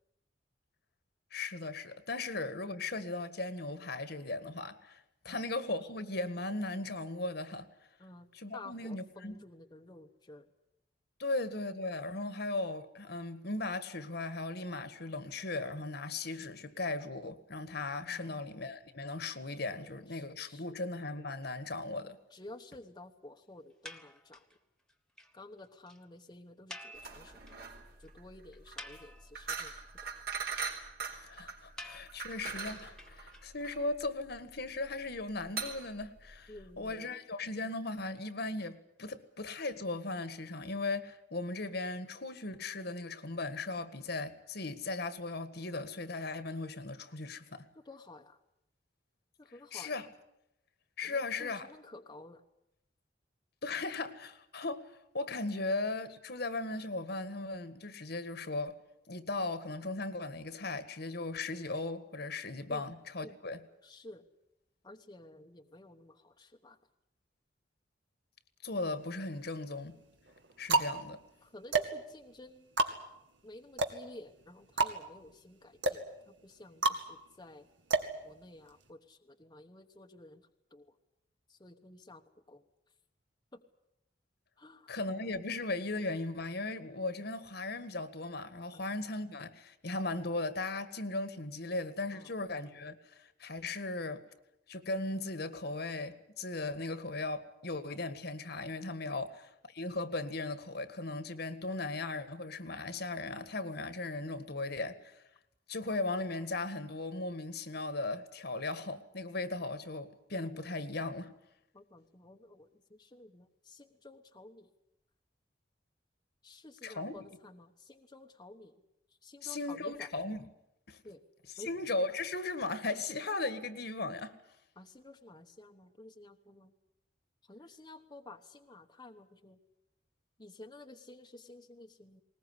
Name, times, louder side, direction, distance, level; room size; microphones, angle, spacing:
voice 1, 1.3-7.7 8.3-9.4 11.2-22.2 31.2-47.6 49.7-50.1 51.0-51.7 53.6-58.7 59.1-63.7 68.6-70.0 70.6-71.2 84.9-94.2 94.7-105.2 105.7-111.3 116.8-117.3 119.4-120.5 120.9-121.0 121.4-124.3, left 2 dB, 60° left, 1.7 m, -37 dB
voice 2, 8.5-10.5 18.1-18.4 19.7-20.6 22.3-24.4 25.3-27.6 28.0-29.7 30.0-30.2 36.5-37.2 47.9-48.4 49.4-50.1 51.0-52.4 62.7-62.8 63.2-63.4 63.8-64.2 64.8-66.8 71.4-72.7 73.4-77.7 78.2-80.4 80.7-80.9 81.5-82.2 82.5-82.6 83.5-83.6 84.6-84.9 88.7-88.8 92.1-92.2 99.1-99.2 111.7-114.7 116.4-118.8 119.2-120.1 121.0-121.2 121.6-121.7 124.8-126.7 127.5-129.6 130.4-132.2, left 2 dB, 25° left, 1.1 m, -52 dB
sound 1, 23.8-24.6 24.9-25.0 25.2-25.3 25.6-25.7 25.9-26.0 26.7-27.7 28.0-28.1 28.5-29.5 31.8-33.7, left 1 dB, 5° left, 1.4 m, -49 dB
sound 2, 26.9-36.9, right 5 dB, 60° right, 4.2 m, -42 dB
sound 3, 68.8-69.5 70.1-78.9, right 3 dB, 80° right, 2.3 m, -33 dB
20.0 x 20.0 x 9.7 m
head